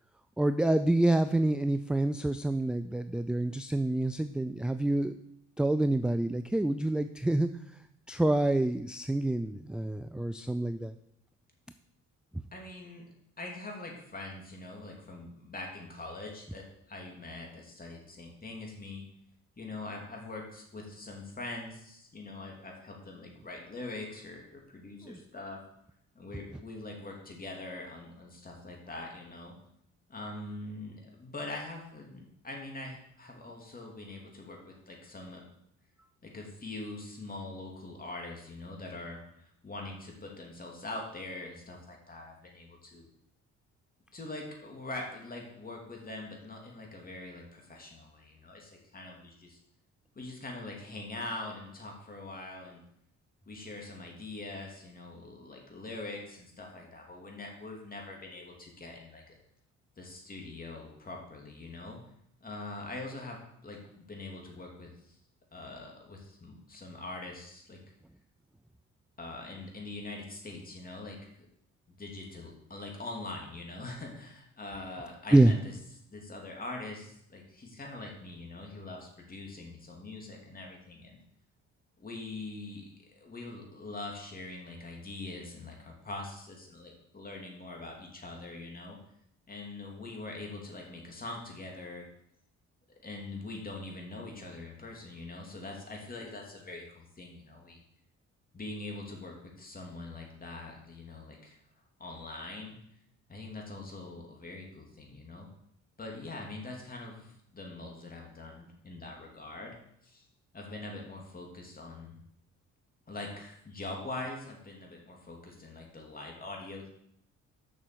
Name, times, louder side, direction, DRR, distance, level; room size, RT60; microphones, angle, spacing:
voice 1, 0.4-5.2 5.6-7.5 8.1-10.9 25.0-25.2 75.3-75.5, right 1 dB, 5° right, 10 dB, 0.3 m, -27 dB
voice 2, 12.5-13.1 13.4-19.0 19.6-25.6 26.1-29.5 30.1-35.4 36.2-43.1 44.1-49.6 50.1-52.8 53.5-59.2 60.0-62.0 62.4-65.2 65.5-67.8 69.2-71.2 71.9-75.8 76.1-81.2 82.0-89.0 89.5-92.1 93.0-97.8 98.5-101.6 102.0-102.8 103.3-105.5 106.0-109.8 110.0-110.3 110.5-112.2 113.1-116.9, left 2 dB, 30° left, 0 dB, 2.9 m, -43 dB
7.4 x 6.2 x 6.9 m, 0.73 s
cardioid pair, 90°, 30 cm